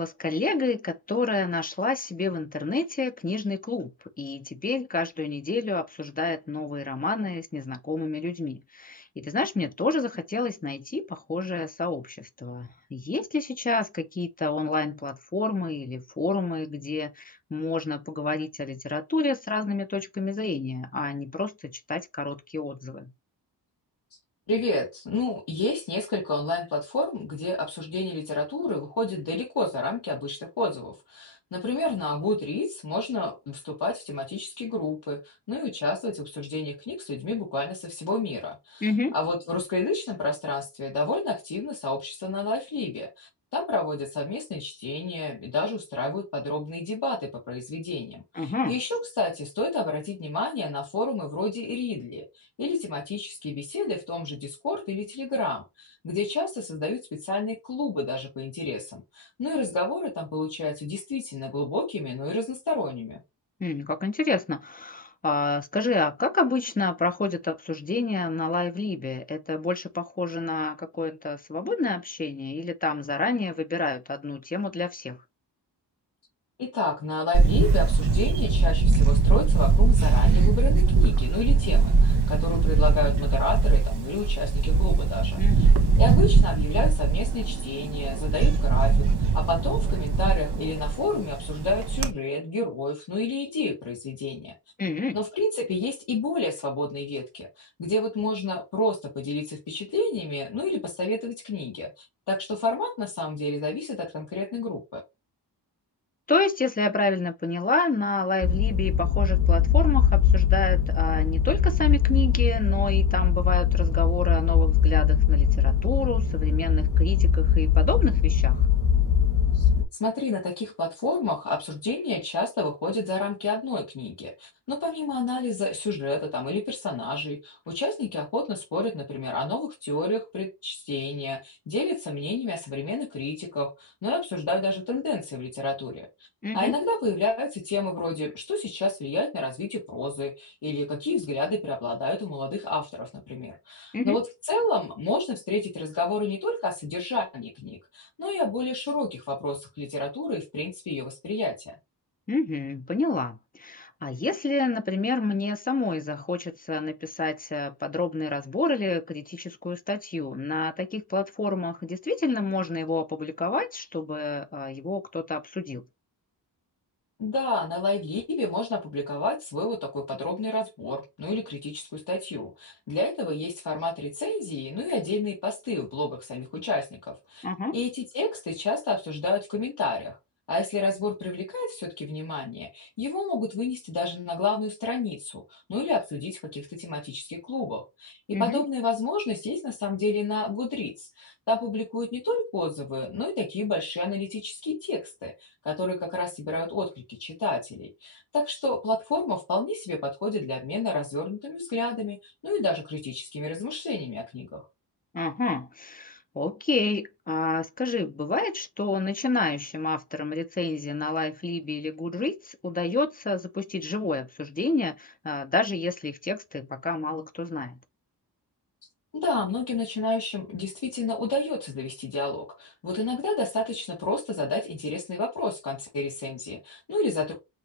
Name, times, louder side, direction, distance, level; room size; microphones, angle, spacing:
voice 1, 0.0-3.9 4.2-23.1 38.8-39.1 48.4-48.8 63.6-75.2 85.4-85.7 94.8-95.2 106.3-118.7 136.4-136.7 143.9-144.2 152.3-165.8 177.4-177.7 188.3-188.6 205.1-217.8, left 3 dB, 20° left, 0.7 m, -29 dB
voice 2, 24.5-63.2 76.6-85.7 86.0-94.5 95.1-105.0 120.0-136.1 136.5-151.7 167.2-177.5 177.7-180.2 180.5-204.6 219.1-227.4, left 3 dB, 80° left, 2.0 m, -30 dB
Camera, 77.3-92.1, right 4 dB, 70° right, 1.0 m, -21 dB
sound 1, 108.4-119.8, left 8 dB, 50° left, 1.6 m, -21 dB
6.1 x 2.6 x 3.1 m
wide cardioid pair, 135°, 41 cm